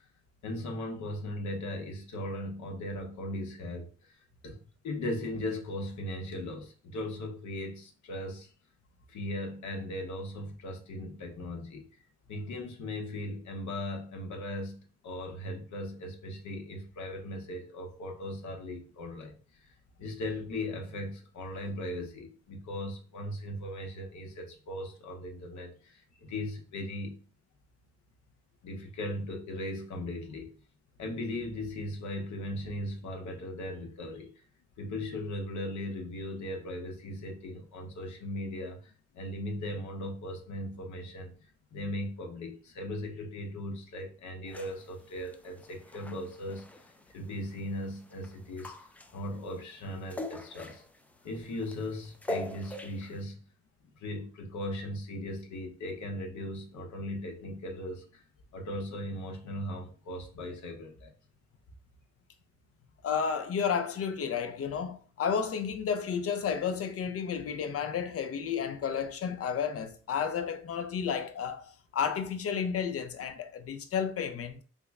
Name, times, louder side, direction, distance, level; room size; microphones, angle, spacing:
voice 1, 0.4-4.2 4.4-8.5 9.1-11.9 12.3-19.7 20.0-27.2 28.6-30.6 31.0-34.4 34.8-48.7 49.1-50.8 51.2-53.4 54.0-58.2 58.5-61.1, left 1 dB, 70° left, 0.9 m, -38 dB
sound 1, 44.5-53.2, left 1 dB, 5° left, 0.3 m, -44 dB
voice 2, 63.0-74.6, left 7 dB, 50° left, 0.6 m, -32 dB
3.5 x 2.1 x 3.4 m
cardioid pair, 90°, 30 cm